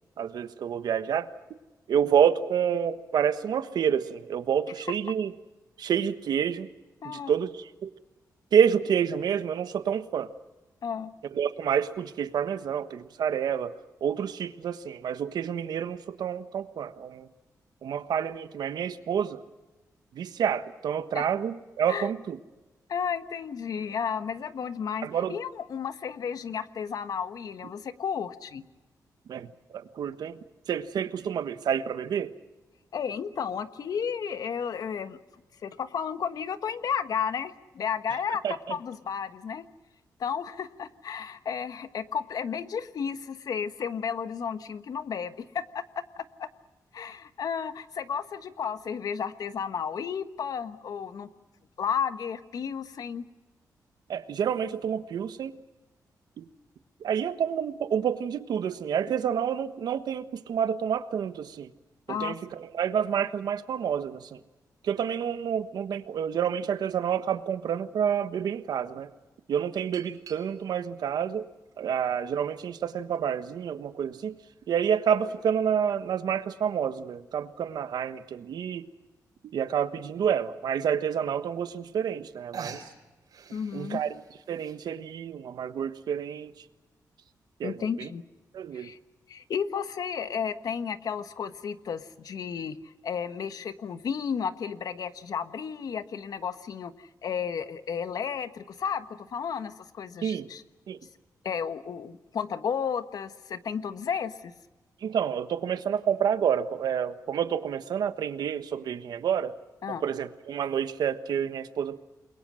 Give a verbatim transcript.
às vezes que eu vou viajar, eu volto com, parece uma feira, assim. Eu volto cheio de, cheio de queijo, de todo tipo. Queijo, queijo mesmo, eu não sou tão fã. Eu gosto mais tipo, de queijo parmesão, queijo mussarela, outros tipos assim. Mas o queijo mineiro eu não sou tão, tão fã. É uma falha minha aqui. Mas minha esposa, viciada. Então eu trago, ela come tudo. Ah, entendi. Ah, mas é bom demais. Agora, e uma cervejinha artesanal, William, você curte? Bem, curto, hein? Você, você costuma sair para beber? É, então, aqui, eu, eu, você tá falando comigo, eu tô em B H, né? B H é a capital dos bares, né? Então, é, é, é bem difícil ser, ser um Belo Horizontino que não bebe. Ah, você gosta de qual cerveja artesanal? I P A ou no Lager, Pilsen? É, geralmente eu tomo Pilsen. Aí eu tomo um, um pouquinho de tudo, assim. Artesanal eu não, não tenho acostumado a tomar tanto, assim. Eu ah, tenho ficado mais nas marcas mais famosas, assim. Que eu também não, não, não tenho... Eu, geralmente artesanal eu acabo comprando pra beber em casa, né? E eu não tenho bebido tanto mais em casa. Ah, geralmente a gente tá saindo pra barzinho, alguma coisa assim. E aí acaba ficando na, nas marcas famosas, né? Acaba ficando na Heineken ali e acaba pedindo ela. Mas artesanal tem um gostinho diferente, né? Mais uhum. um carinho diferente ali, um amargor diferente. É Entendi. Bem... E você é, tem aquelas cositas de é, mexer com vinho, aquele breguete de abrir, aquele negocinho é, é, elétrico, sabe o que eu tô falando? Essas coisas sim, de, sim. É, o, o conta-gotas, você tem todos esses? Então, eu tô começando a comprar agora. É, como eu tô começando a aprender sobre vinho agora, ah. então, por exemplo, uma noite que, que eu e minha esposa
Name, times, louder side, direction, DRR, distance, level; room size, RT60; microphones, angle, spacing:
voice 1, 0.2-1.3 1.9-5.3 5.8-6.7 7.0-7.9 8.5-10.3 11.3-17.3 17.8-19.4 20.1-22.4 25.0-25.3 29.3-29.5 29.7-30.4 30.7-32.3 38.4-38.7 54.1-55.5 56.4-56.5 57.0-61.7 62.1-64.4 64.8-69.1 69.5-71.4 71.8-74.3 74.7-78.9 79.5-82.8 83.7-84.2 84.5-86.5 87.6-88.1 88.5-88.9 100.2-100.5 100.9-101.0 105.0-109.5 110.0-112.0, right 8 dB, 85° right, 11 dB, 1.4 m, -28 dB
voice 2, 7.0-7.3 10.8-11.1 21.1-21.2 21.9-22.1 22.9-28.6 32.9-35.2 35.6-39.7 40.2-45.8 46.2-46.5 46.9-51.3 51.8-53.2 62.1-62.4 83.5-84.0 87.6-88.2 88.7-89.0 89.3-92.8 93.0-100.6 101.4-104.5 109.8-110.0, left 7 dB, 65° left, 11 dB, 1.4 m, -33 dB
sound 1, 69.9-70.8 71.5-72.5 73.1-73.2 74.4-75.5 77.1-77.2 77.7-77.8 78.0-78.1 78.4-78.8 79.8-79.9 80.4-80.5 81.6-81.7 81.9-82.3 82.5-84.8, right 6 dB, 70° right, 4.2 m, -46 dB
29.5 x 22.5 x 6.4 m, 1.1 s
wide cardioid pair, 145°, 7 cm